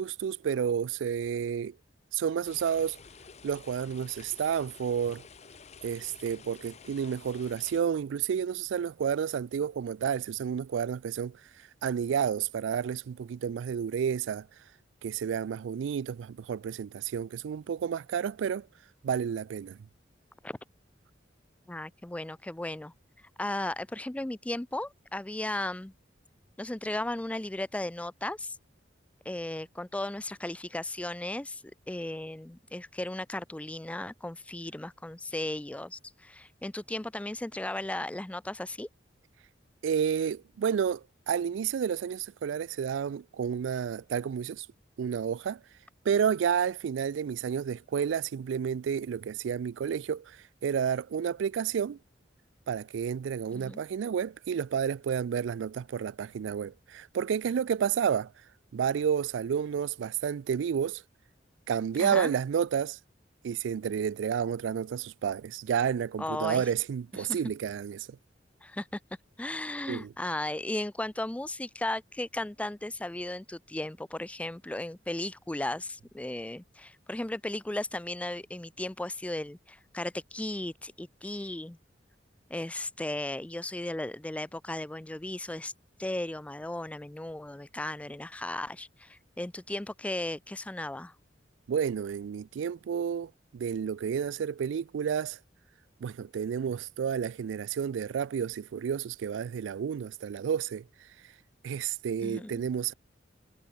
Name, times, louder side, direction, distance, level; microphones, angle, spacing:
voice 1, 0.0-1.8 2.1-3.0 3.4-5.2 5.8-11.4 11.8-14.5 15.0-18.7 19.0-19.8 39.8-44.7 45.0-45.6 46.1-50.4 50.6-52.0 52.7-58.3 58.7-61.0 61.7-63.0 63.4-68.2 69.9-70.1 91.7-95.4 96.0-100.9 101.6-102.9, right 7 dB, 85° right, 0.3 m, -30 dB
sound 1, 2.4-7.8, left 5 dB, 40° left, 0.9 m, -51 dB
voice 2, 21.7-22.9 23.4-25.9 26.6-28.6 29.3-38.9 53.5-53.8 62.0-62.3 66.2-66.6 67.1-67.4 68.6-69.0 69.4-81.8 82.5-85.7 86.0-91.1 102.2-102.7, left 1 dB, 5° left, 0.3 m, -36 dB
head